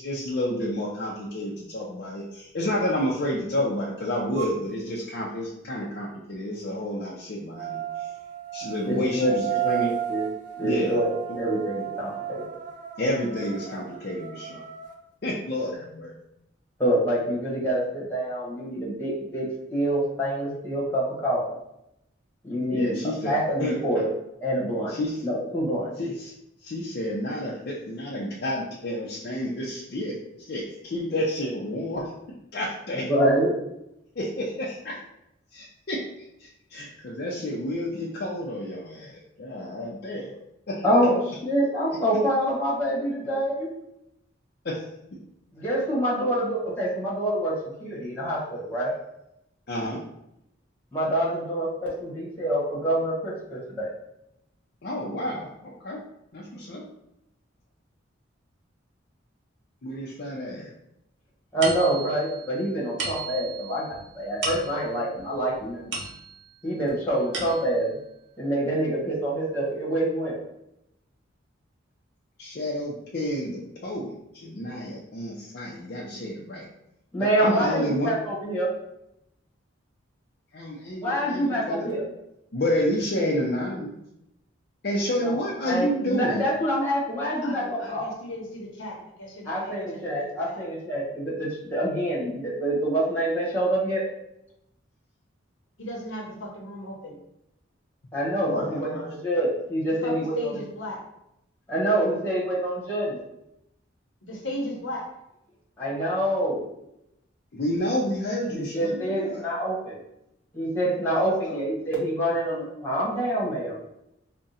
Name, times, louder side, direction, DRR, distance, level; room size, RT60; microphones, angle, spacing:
voice 1, 0.0-7.8 8.5-9.9 10.6-11.0 13.0-14.6 15.2-16.1 22.7-23.3 23.6-23.8 24.9-25.2 26.0-26.3 26.6-30.1 30.4-32.1 32.5-33.1 34.2-34.9 35.5-36.0 36.4-40.4 40.7-40.8 44.6-44.7 49.7-50.0 54.8-56.0 56.3-56.9 59.8-60.7 72.4-76.6 77.2-78.1 80.5-81.8 82.5-83.9 84.8-86.4 98.4-99.1 107.5-109.4, left 1 dB, 50° left, -5 dB, 0.5 m, -30 dB
sound 1, 4.4-4.6 7.5-15.0, right 12 dB, 40° right, 0.4 m, -34 dB
voice 2, 8.9-9.6 10.1-10.3 10.6-11.1 11.4-12.4 16.8-21.4 22.4-23.0 23.2-24.1 24.4-24.9 25.2-25.9 32.9-33.5 40.8-43.7 45.6-47.5 47.8-48.9 50.9-53.9 61.5-65.8 66.6-67.9 68.4-70.4 76.0-76.2 77.1-78.7 81.0-82.0 85.2-88.1 89.4-94.0 98.1-100.4 101.7-103.2 105.8-106.6 108.5-110.0 110.5-113.8, right 1 dB, 10° left, -7 dB, 1.2 m, -26 dB
sound 2, 61.6-66.6 67.0-67.9, right 3 dB, 70° right, 0.8 m, -36 dB
voice 3, 87.4-90.6 95.8-97.1 99.9-101.0 104.2-105.1 111.1-111.6, left 1 dB, 75° left, 0 dB, 0.8 m, -37 dB
3.6 x 2.2 x 4.1 m, 0.83 s
head